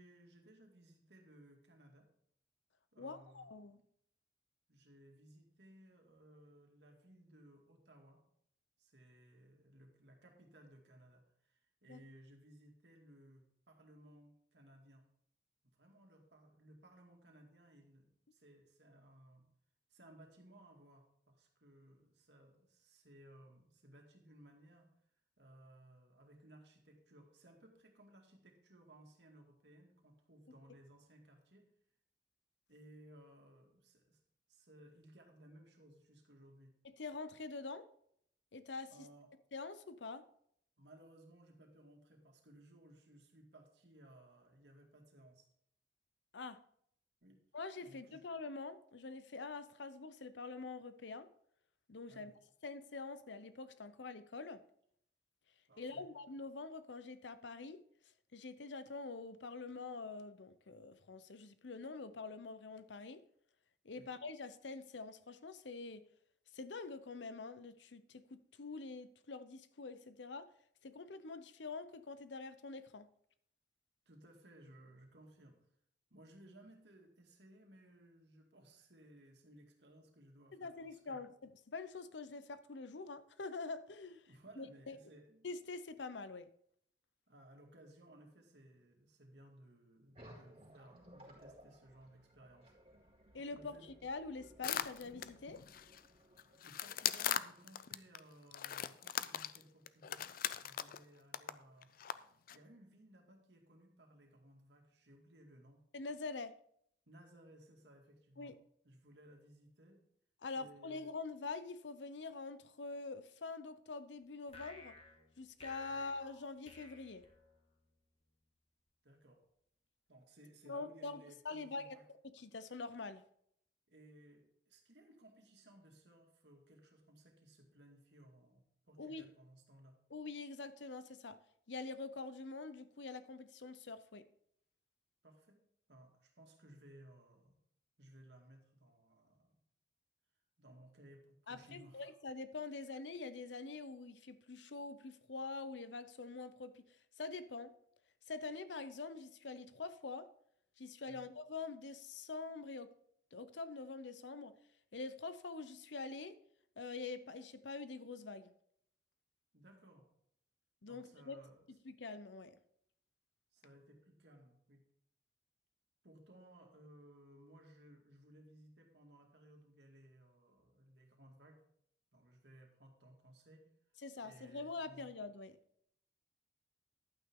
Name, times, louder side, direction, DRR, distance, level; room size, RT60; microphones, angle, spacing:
voice 1, 0.0-2.1 2.9-3.9 4.7-8.2 8.8-15.1 15.7-19.5 19.9-24.9 25.4-31.7 32.7-34.2 34.5-36.7 38.9-39.3 40.8-45.5 47.2-47.4 47.8-48.3 52.1-52.4 55.7-56.1 63.9-64.1 74.1-75.6 76.1-81.2 84.3-85.5 87.3-92.7 93.4-93.9 96.6-100.3 100.6-101.9 102.5-105.8 107.1-108.5 108.8-110.0 110.6-111.1 115.9-116.0 119.0-119.4 120.1-122.0 123.9-130.0 135.2-135.6 135.9-137.6 138.0-139.6 140.6-142.1 151.1-151.3 159.5-160.1 160.8-161.6 163.5-164.9 166.0-171.6 172.1-173.7 174.2-175.1, right 1 dB, 70° right, 2 dB, 2.3 m, -61 dB
voice 2, 3.0-3.8 11.9-12.0 36.8-37.9 38.5-38.9 39.5-40.2 46.3-46.6 47.5-51.3 51.9-52.3 52.6-54.6 55.8-57.8 58.3-63.2 63.8-66.1 66.5-70.5 70.8-73.1 80.5-84.3 84.6-85.0 85.4-86.5 93.3-93.8 94.0-95.6 105.9-106.5 108.4-108.5 110.4-115.0 115.4-117.2 120.7-122.0 122.2-123.2 129.0-129.3 130.1-131.4 131.7-134.3 141.5-146.8 147.2-147.7 148.3-150.3 150.8-152.9 153.3-154.5 154.9-156.4 156.8-158.5 160.8-161.4 161.8-162.5 174.0-175.6, left 3 dB, 90° left, 13 dB, 0.7 m, -45 dB
sound 1, 90.1-97.4, equal, 35° right, 2.6 m, -61 dB
sound 2, 94.6-96.0 96.4-98.2 98.5-101.0 101.3-101.5 101.8-102.1 102.5-102.6, left 10 dB, 55° left, 0.5 m, -39 dB
sound 3, 114.5-117.9, left 2 dB, 35° left, 1.6 m, -57 dB
11.5 x 8.9 x 3.7 m, 0.67 s
head